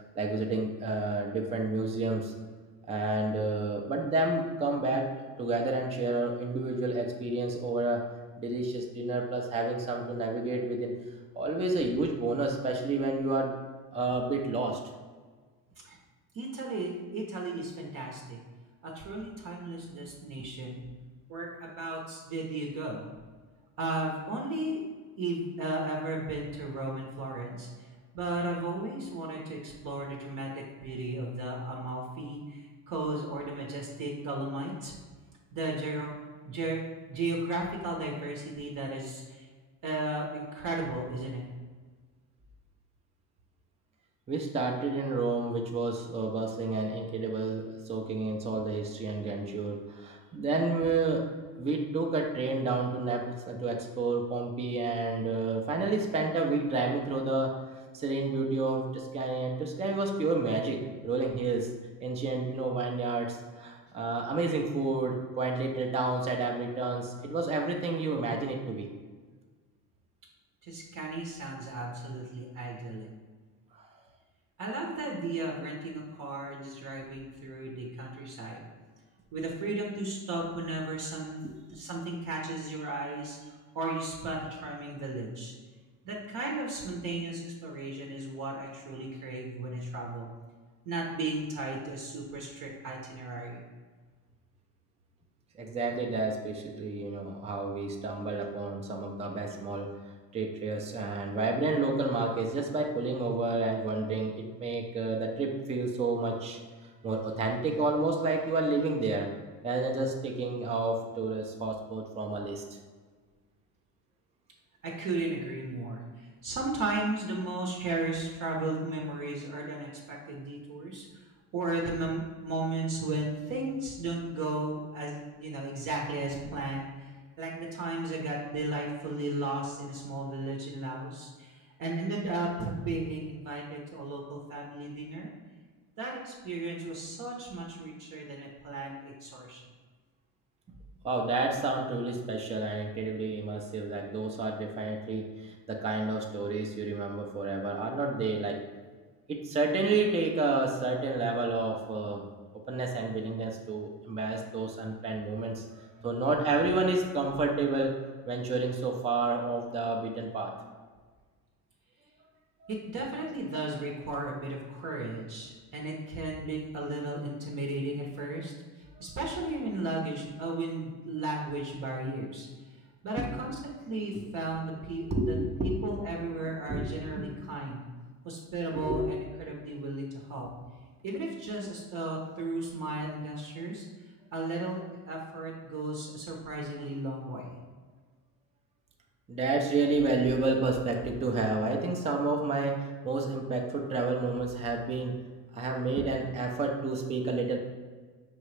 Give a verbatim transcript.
like visiting uh, different museums, and uh, but them come back together and share individual experience over a delicious dinner, plus having some to navigate within, always a huge bonus, especially when you are a bit lost. Italy is fantastic. A truly timeless destination. Whereabouts did you go? I've only ev- uh, ever been to Rome and Florence, but I've always wanted to explore the dramatic beauty of the Amalfi Coast or the majestic Dolomites. The geo- ge- geographical diversity that is uh, incredible, isn't it? We started in Rome, which was uh, bustling and incredible, soaking in all the history and grandeur. Then we, we took a train down to Naples to explore Pompeii, and uh, finally spent a week driving through the serene beauty of Tuscany. And Tuscany was pure magic: rolling hills, ancient, you know, vineyards, uh, amazing food, quaint little towns at every turn. It was everything you imagine it to be. Tuscany sounds absolutely idyllic. I love the idea of renting a car and just driving through the countryside. With the freedom to stop whenever some something catches your eyes or you spot a charming village. That kind of spontaneous exploration is what I truly crave when I travel, not being tied to a super strict itinerary. Exactly, that's basically, you know, how we stumbled upon some of the best small trade fairs and vibrant local markets just by pulling over and wandering. It make uh, the trip feel so much more authentic, almost like you are living there rather than just ticking off tourist hotspot from a list. I couldn't agree more. Sometimes the most cherished travel memories are the unexpected detours or the mem- moments when things don't go as you know exactly as planned, like the times I got delightfully lost in a small village in Laos and ended up being invited to a local family dinner. That experience was such much richer than a planned excursion. Wow, that sounds truly special and incredibly immersive. Like those are definitely the kind of stories you remember forever, are not they? Like it certainly take a certain level of uh, openness and willingness to embrace those unplanned moments. So not everyone is comfortable venturing so far off the beaten path. It definitely does require a bit of courage, and it can be a little intimidating at first, especially when luggage, uh, when language barriers. But I've constantly found the pe- that people everywhere are generally kind, hospitable, and incredibly willing to help, even if just as- uh, through smile and gestures. A little effort goes a surprisingly long way. That's really valuable perspective to have. I think some of my most impactful travel moments have been I have made an effort to speak a little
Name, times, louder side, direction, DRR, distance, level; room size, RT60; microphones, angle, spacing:
voice 1, 0.2-2.3 2.9-5.1 5.4-8.0 8.4-10.9 11.3-13.5 13.9-14.8 44.3-51.3 51.6-57.5 57.9-61.7 62.0-68.9 73.7-73.9 95.6-99.9 100.3-106.6 107.0-109.3 109.6-112.6 140.7-140.8 141.0-148.6 149.3-152.2 152.7-160.5 162.6-162.7 173.2-173.3 175.1-175.7 176.7-176.9 177.2-177.3 178.7-179.0 189.3-195.2 195.5-197.6, right 3 dB, 15° right, 1 dB, 0.4 m, -30 dB
voice 2, 16.3-18.4 18.8-20.8 21.3-23.1 23.8-24.8 25.2-27.9 28.1-34.9 35.5-36.1 36.5-36.8 37.1-39.5 39.8-41.5 70.6-73.1 74.6-78.6 79.3-81.4 81.7-85.5 86.0-90.3 90.8-93.6 114.8-121.2 121.5-127.1 127.4-135.3 136.0-139.6 162.7-168.5 169.0-172.5 173.0-175.3 175.6-177.8 178.2-180.5 181.0-183.9 184.3-187.5, right 2 dB, 50° right, 0 dB, 0.8 m, -35 dB
5.3 x 2.9 x 3.1 m, 1.4 s
cardioid pair, 120°, 40 cm